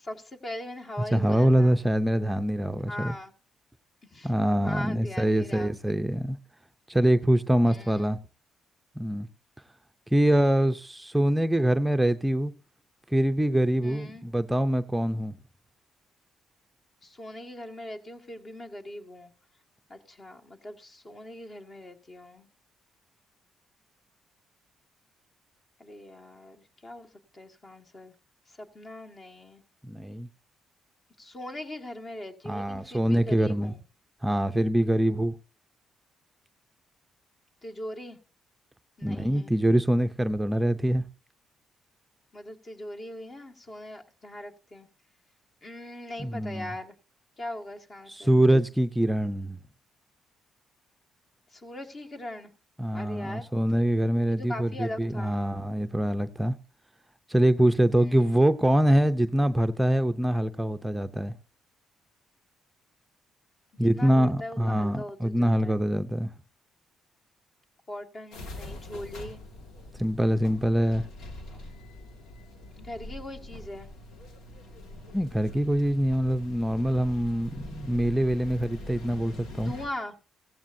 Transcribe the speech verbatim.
सबसे पहले मैंने हवा अच्छा, ही हवा बोला बोला था। था, शायद मेरा ध्यान नहीं रहा होगा शायद। हाँ। हाँ, हाँ, नहीं, ध्यान सही है, नहीं सही है, रहा। सही है। चलिए, एक पूछता हूँ मस्त वाला। हम्म। हम्म, कि अ, सोने के घर में रहती हूँ, फिर भी गरीब हम्म। हूँ, बताओ मैं कौन हूँ। सोने के घर में रहती हूँ फिर भी मैं गरीब हूँ। अच्छा, मतलब सोने के घर में रहती हूँ। अरे यार, क्या हो सकता है इसका आंसर? सपना नहीं। नहीं। सोने के घर में रहती हूँ लेकिन हाँ, फिर भी सोने के घर गरीब में। हूँ। हाँ, फिर भी गरीब हूँ। तिजोरी। नहीं नहीं, है। तिजोरी सोने के घर में तो ना रहती है। मतलब तिजोरी हुई ना, सोने जहाँ रखते हैं। हम्म, नहीं पता हम्म, यार। क्या होगा इसका आंसर? सूरज की किरण। सूरज की किरण। अरे हाँ, यार, सोने के घर में ये तो रहती फिर काफी भी, अलग भी था। हाँ, ये थोड़ा अलग था। चलिए, एक पूछ लेता हूँ कि हम्म। वो कौन है जितना भरता है उतना हल्का होता जाता है। जितना जितना। भरता है उतना हल्का हाँ, होता उतना जाता हल्का है। होता जाता है। कॉटन नहीं, झोली। सिंपल है, सिंपल है। घर की कोई चीज है? नहीं, घर की कोई चीज़ नहीं है, मतलब नॉर्मल हम मेले वेले में खरीदते हैं, इतना बोल सकता हूँ। धुआं।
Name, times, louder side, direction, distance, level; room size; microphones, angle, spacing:
voice 1, 0.0-1.8 2.9-3.3 4.1-5.9 7.7-8.1 13.8-14.2 17.0-19.3 19.9-22.5 25.8-26.6 26.8-27.1 27.3-28.1 28.5-29.6 31.2-33.8 37.6-38.2 39.0-39.5 42.3-44.9 45.6-46.9 47.4-48.3 51.5-52.5 52.9-53.5 54.3-55.4 58.0-58.3 63.8-65.7 67.9-69.4 72.8-73.9 79.6-80.1, left 1 dB, 35° left, 1.8 m, -40 dB
voice 2, 1.1-3.2 4.2-6.4 6.9-8.2 9.0-9.3 10.1-12.5 13.1-15.3 29.8-30.3 32.5-33.7 34.2-35.3 39.0-41.0 46.2-46.7 48.1-49.6 52.8-56.5 57.3-61.3 63.8-66.3 70.0-71.0 75.1-79.7, right 1 dB, 5° right, 0.6 m, -24 dB
sound 1, 68.3-79.9, left 1 dB, 85° left, 1.8 m, -44 dB
16.0 x 15.0 x 2.7 m
cardioid pair, 90°, 0 cm